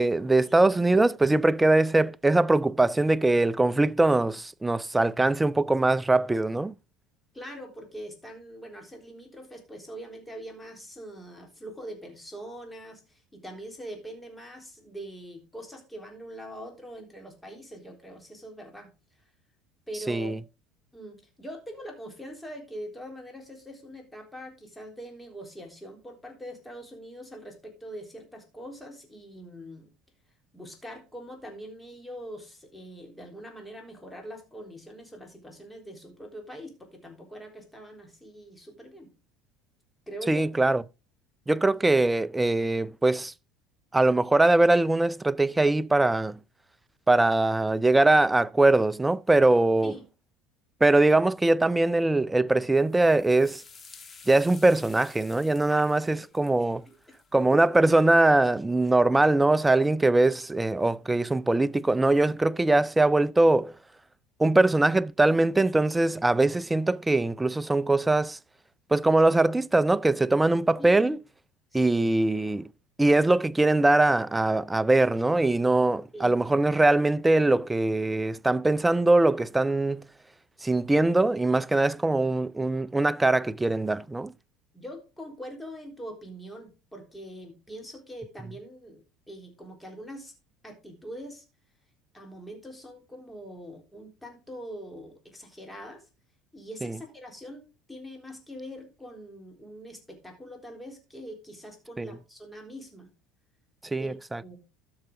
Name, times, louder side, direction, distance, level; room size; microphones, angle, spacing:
voice 1, 0.0-6.7 20.1-20.4 40.3-40.8 41.5-43.3 43.9-46.4 47.1-50.0 50.8-53.6 54.3-56.8 57.3-63.7 64.4-68.4 68.9-71.2 71.7-72.7 73.0-80.1 80.6-84.3 96.8-97.0 102.0-102.1 103.8-104.4, right 2 dB, 10° right, 0.5 m, -22 dB
voice 2, 7.3-18.9 19.9-20.4 20.9-29.9 30.5-39.1 40.1-40.4 49.8-50.0 55.7-56.3 56.9-57.0 70.8-71.1 71.7-72.1 76.1-76.3 84.7-90.3 90.6-91.4 92.1-96.1 96.5-103.1 104.0-104.6, equal, 5° left, 3.8 m, -43 dB
sound 1, 52.8-57.7, left 5 dB, 30° left, 2.2 m, -52 dB
13.0 x 6.7 x 3.7 m
hypercardioid pair, 80°, 0 cm